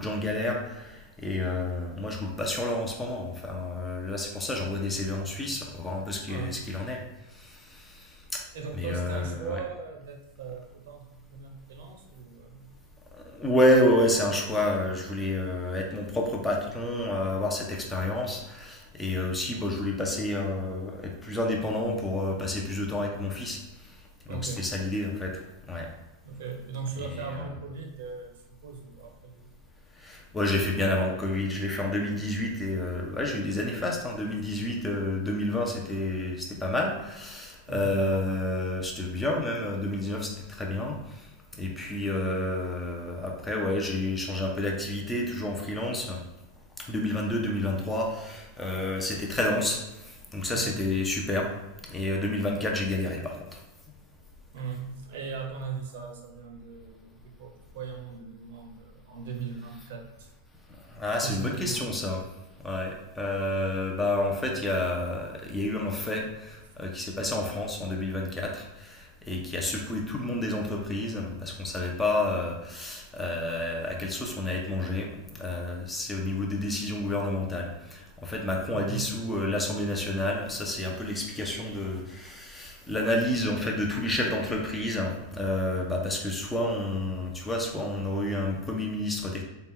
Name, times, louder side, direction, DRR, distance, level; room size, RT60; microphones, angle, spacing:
voice 1, 0.0-7.0 7.3-8.4 8.7-9.6 13.3-23.9 24.3-25.4 25.7-25.9 27.2-27.4 30.0-41.3 41.6-46.2 46.8-51.5 51.9-53.6 60.9-62.2 62.6-75.1 75.3-89.4, left 1 dB, 5° left, 0 dB, 0.4 m, -29 dB
voice 2, 6.3-6.6 8.5-12.7 24.3-24.7 25.3-25.4 26.2-29.5 37.7-38.0 50.5-50.8 54.5-60.3 61.0-61.9 78.7-79.1, right 5 dB, 60° right, 3 dB, 0.7 m, -38 dB
4.2 x 2.1 x 3.5 m, 1.0 s
supercardioid pair, 180°, 0 cm